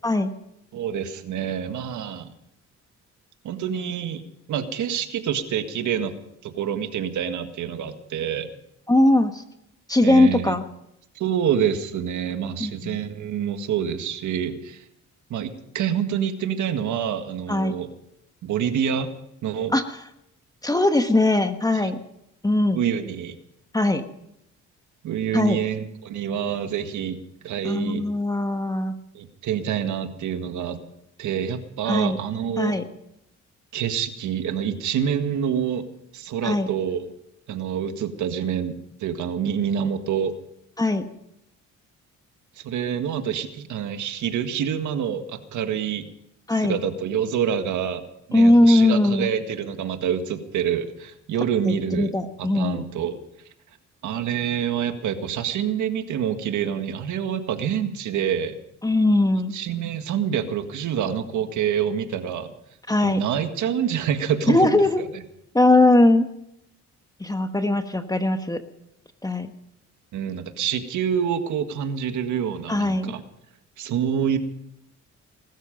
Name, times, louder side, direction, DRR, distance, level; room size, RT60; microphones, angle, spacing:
voice 1, 0.7-2.3 3.4-4.2 4.5-6.1 6.4-8.5 10.0-10.6 11.2-14.8 15.3-17.9 18.4-19.1 19.4-19.7 21.8-21.9 22.7-23.4 25.0-27.2 27.4-28.1 29.1-30.8 31.2-32.8 33.7-35.9 36.1-37.1 37.5-40.3 42.6-46.1 46.6-48.0 48.3-53.2 54.0-58.6 59.5-62.5 63.0-65.2 70.1-73.2 73.8-74.4, right 8 dB, 75° right, 8 dB, 1.8 m, -27 dB
voice 2, 8.9-9.4 9.9-10.6 12.6-13.0 17.5-17.7 19.7-19.8 20.6-22.0 22.4-22.8 23.7-24.0 25.3-25.6 27.6-28.9 31.9-32.2 32.6-32.8 36.4-36.7 40.8-41.0 46.5-46.8 48.3-49.3 51.6-52.9 58.8-59.5 62.9-63.2 64.5-65.0 65.5-66.3 67.2-68.6 69.2-69.5 72.7-73.1, left 2 dB, 10° left, 7 dB, 1.3 m, -20 dB
21.0 x 13.0 x 5.3 m, 0.81 s
cardioid pair, 90°, 30 cm